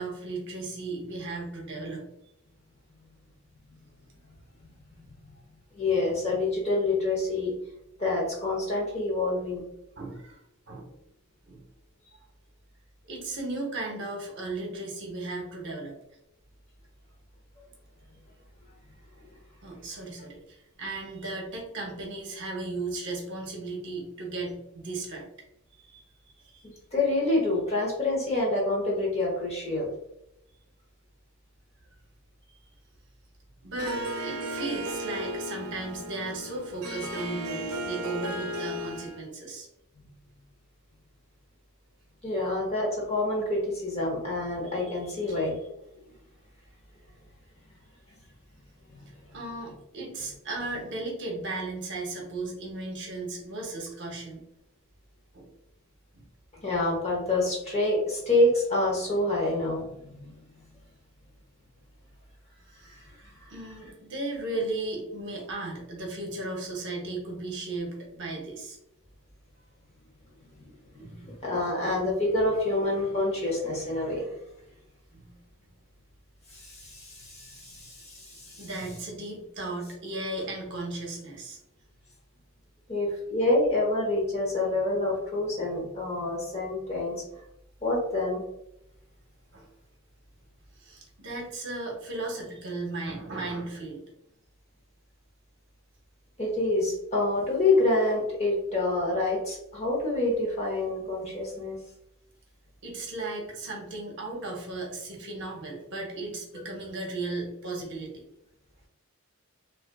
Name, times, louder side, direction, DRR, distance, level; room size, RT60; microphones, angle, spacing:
voice 1, 0.0-2.0 10.0-10.4 10.7-11.0 11.4-11.6 13.1-15.9 19.6-25.3 25.7-26.0 26.4-26.7 32.7-32.8 33.6-39.7 45.3-45.4 49.3-54.4 55.3-55.5 56.1-56.2 62.7-63.0 63.5-68.8 71.0-71.4 75.1-75.4 78.6-81.6 89.5-89.7 90.8-94.0 102.8-108.2, right 2 dB, 55° right, 0 dB, 0.8 m, -36 dB
voice 2, 5.7-7.5 8.0-9.6 26.6-29.9 42.2-45.7 48.9-49.0 56.6-60.3 63.2-63.3 70.6-74.3 76.5-78.7 82.9-87.2 87.8-88.4 96.4-101.8, left 2 dB, 30° left, -3 dB, 0.9 m, -27 dB
Harp, 33.8-39.3, right 1 dB, 75° right, 0.5 m, -35 dB
3.9 x 2.5 x 2.2 m, 0.82 s
head